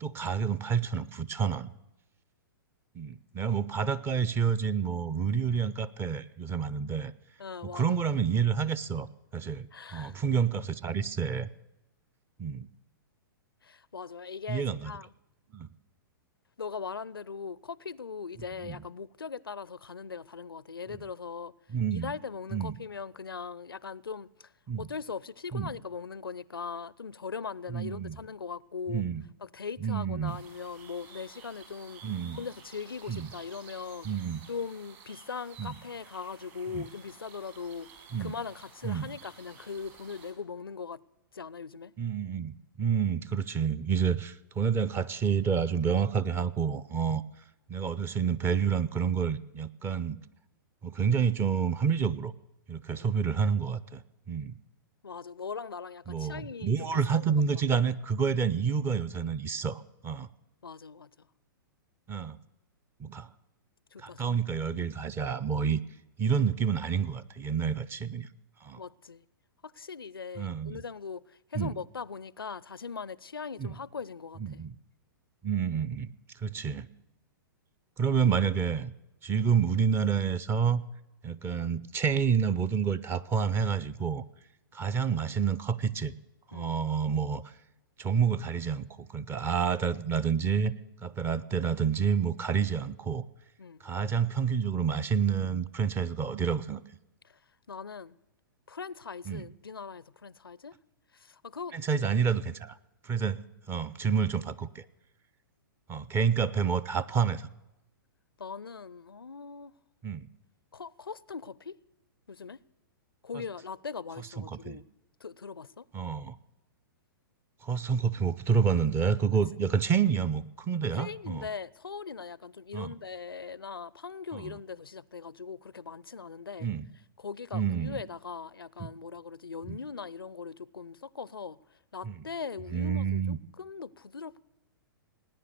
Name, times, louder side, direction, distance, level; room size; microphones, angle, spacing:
voice 1, 0.0-1.7 2.9-7.1 7.6-9.1 9.3-9.7 9.9-11.5 12.4-12.7 14.5-15.0 15.5-15.7 18.6-18.8 20.9-21.0 21.7-22.1 22.5-22.8 24.7-24.9 25.5-25.7 27.7-28.2 28.9-29.2 29.8-30.4 32.0-32.4 33.1-33.3 34.0-34.4 35.6-35.7 36.7-36.8 38.1-38.3 38.8-39.1 42.0-47.2 47.7-50.2 50.8-52.3 52.7-54.6 56.1-60.3 62.1-62.4 63.0-63.3 64.0-65.8 66.2-68.3 68.6-68.8 70.4-70.8 71.6-71.8 73.6-73.8 74.4-74.7 75.4-76.1 76.4-76.9 78.0-78.9 79.2-80.8 81.2-84.2 84.7-86.1 86.5-87.5 88.0-90.7 91.0-93.2 93.8-96.8 99.3-99.4 101.7-102.8 103.0-104.8 105.9-107.5 110.0-110.3 113.3-113.4 114.2-114.8 115.9-116.4 117.6-121.5 122.7-123.0 124.3-124.5 126.6-126.9 127.5-128.0 128.8-128.9 129.7-129.8 132.0-132.2 132.7-133.4, right 6 dB, 20° right, 0.6 m, -29 dB
voice 2, 7.4-8.0 9.7-10.2 13.6-15.1 16.6-21.5 21.9-24.3 24.8-29.0 29.4-32.0 32.3-34.1 34.5-37.9 38.2-41.0 41.3-41.9 52.9-53.1 55.0-57.2 60.6-61.1 63.9-64.3 68.8-69.2 69.8-74.6 86.5-86.7 93.6-93.8 97.7-98.2 98.7-100.7 101.3-101.8 108.4-109.7 110.7-111.7 112.3-112.6 113.2-114.9 115.2-115.8 120.9-126.7 127.2-131.6 131.9-134.4, left 5 dB, 90° left, 0.4 m, -40 dB
sound 1, 30.3-40.3, right 5 dB, 40° right, 4.3 m, -53 dB
18.5 x 9.7 x 6.7 m
figure-of-eight pair, 115°, 12 cm